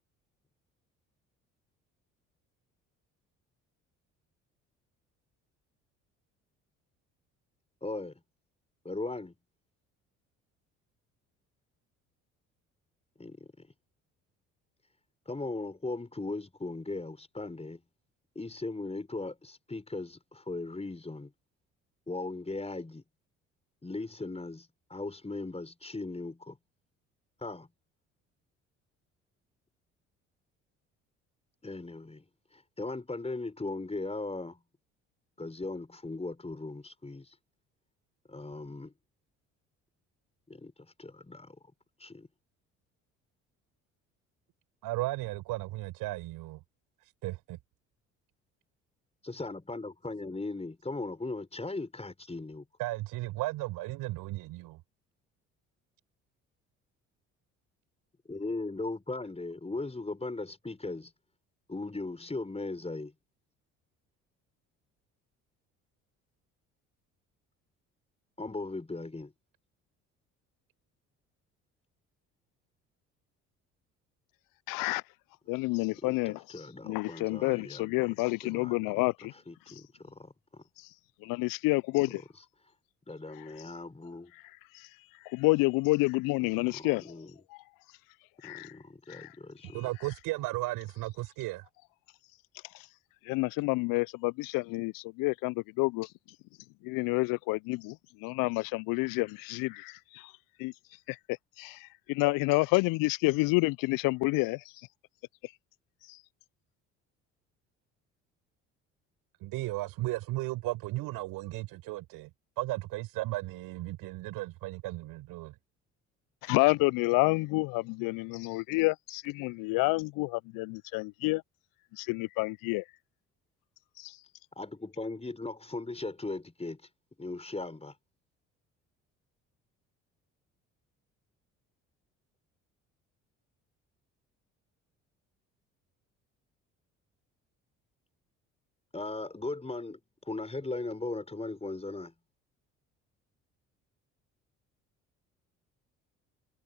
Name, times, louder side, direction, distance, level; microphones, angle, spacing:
voice 1, 7.8-8.2 8.8-9.3 13.2-13.7 15.3-17.8 18.4-21.3 22.1-23.0 23.8-26.6 27.4-27.7 31.6-32.3 32.5-34.6 35.4-37.3 38.3-38.9 40.5-41.6 42.0-42.3 49.2-52.6 58.3-61.1 61.7-63.1 68.4-69.3 76.0-78.1 78.4-78.9 79.5-80.6 83.1-84.3 86.5-87.3 88.4-89.8 124.6-126.9 127.2-128.0 138.9-142.1, left 2 dB, 15° left, 5.9 m, -38 dB
voice 2, 44.8-46.6 47.0-47.6 52.8-54.8 89.7-91.7 109.4-112.3 112.6-115.6, right 18 dB, 70° right, 5.3 m, -35 dB
voice 3, 74.7-75.0 75.5-76.4 76.8-79.3 80.8-80.9 81.2-82.2 83.3-83.5 84.7-84.9 85.2-87.1 87.5-87.6 88.4-88.7 89.1-89.3 89.6-89.7 92.7-92.9 93.2-96.1 96.8-100.3 100.6-100.7 101.1-104.6 105.4-105.5 106.1-106.2 116.4-121.4 121.9-122.8 124.0-124.2, left 24 dB, 65° left, 0.6 m, -29 dB
hypercardioid pair, 60°, 36 cm